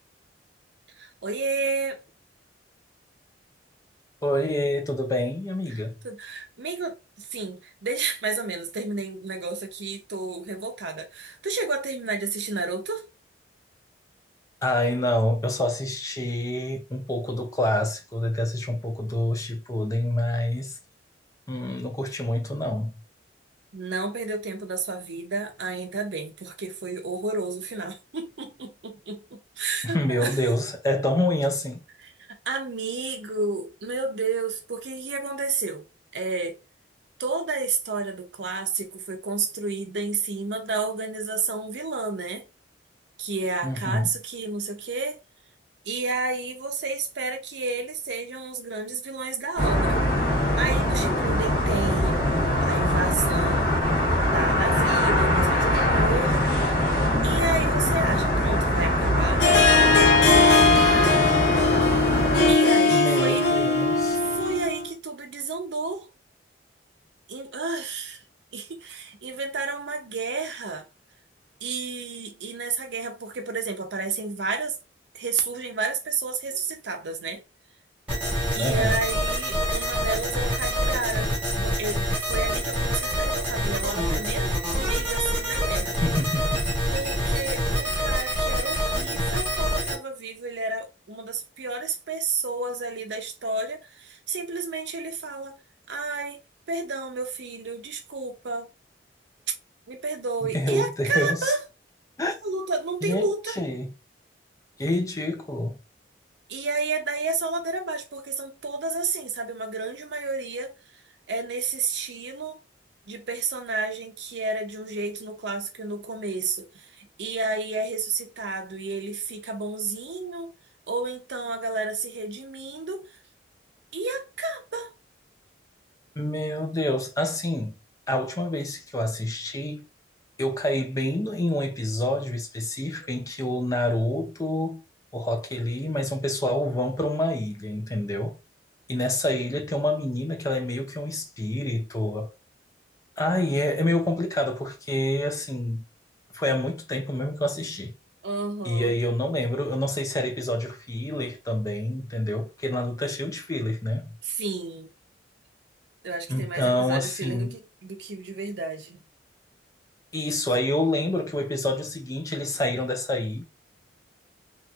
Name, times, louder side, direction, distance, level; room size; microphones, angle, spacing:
voice 1, 1.0-2.0 5.7-13.1 23.7-30.4 32.0-35.8 36.1-36.6 37.2-42.4 43.2-45.2 45.9-50.0 50.6-52.3 52.6-53.8 54.3-56.4 57.2-61.3 62.5-63.4 64.2-66.1 67.3-68.2 68.5-70.9 71.6-74.8 75.1-77.4 78.5-81.3 81.6-86.0 86.9-95.5 95.9-96.4 96.7-98.7 99.5-99.6 99.9-101.6 102.4-103.6 106.5-110.7 111.3-112.6 113.1-120.5 120.9-123.1 123.9-124.9 148.2-148.9 154.2-154.9 156.0-159.0, right 3 dB, 70° right, 0.6 m, -31 dB
voice 2, 4.2-5.9 14.6-20.8 21.5-22.9 29.8-31.8 43.6-44.1 62.9-64.2 78.6-79.0 86.0-86.8 100.5-101.5 102.2-102.3 103.0-103.9 104.8-105.8 126.2-127.7 128.1-129.8 130.4-134.8 135.1-138.4 138.9-142.3 143.2-145.8 146.3-147.9 148.6-154.1 156.3-157.6 160.1-163.4, left 1 dB, 20° left, 0.5 m, -27 dB
sound 1, 49.6-62.5, left 1 dB, 55° left, 1.4 m, -23 dB
Harp, 59.4-64.9, left 3 dB, 80° left, 0.7 m, -20 dB
sound 2, 78.1-89.9, equal, 5° right, 1.3 m, -26 dB
3.0 x 2.8 x 2.4 m
head